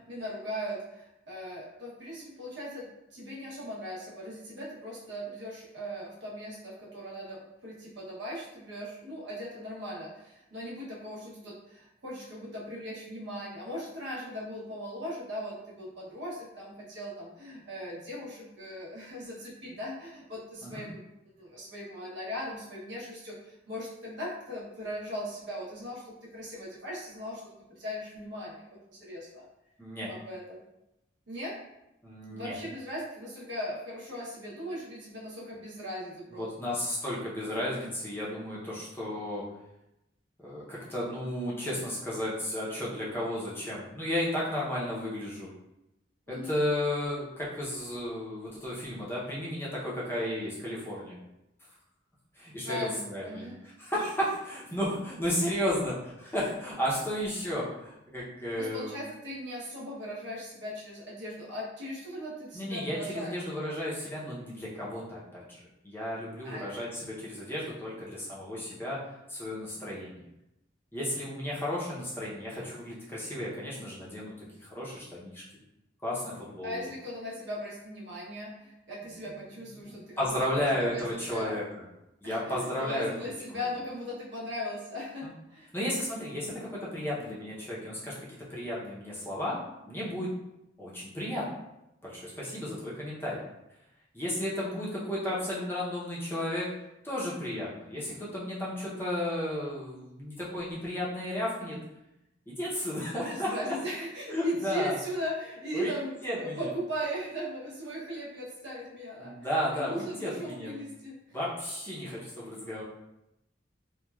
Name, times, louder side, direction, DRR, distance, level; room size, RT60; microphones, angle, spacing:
voice 1, 0.1-21.0 21.4-27.4 27.7-29.5 30.0-30.6 31.3-31.6 32.3-36.7 46.3-46.6 52.6-53.6 53.9-54.1 58.6-63.4 66.4-66.7 76.6-80.2 80.8-81.0 81.3-81.5 82.2-85.7 103.1-109.4 109.7-111.5, equal, 70° right, -5 dB, 0.8 m, -39 dB
voice 2, 29.8-30.1 32.0-32.5 36.3-39.4 40.4-45.5 46.3-51.2 52.4-53.5 53.8-58.9 62.5-69.0 69.3-70.2 70.9-75.4 76.0-76.8 79.7-81.6 82.2-83.3 85.2-85.3 85.7-88.1 88.5-89.6 89.9-90.3 90.8-91.5 92.0-93.4 94.1-96.7 97.0-101.8 102.5-103.7 104.3-105.0 105.7-105.9 106.2-106.7 109.2-110.7 111.3-112.8, left 1 dB, 10° left, -7 dB, 0.6 m, -33 dB
3.0 x 2.2 x 2.2 m, 0.89 s
head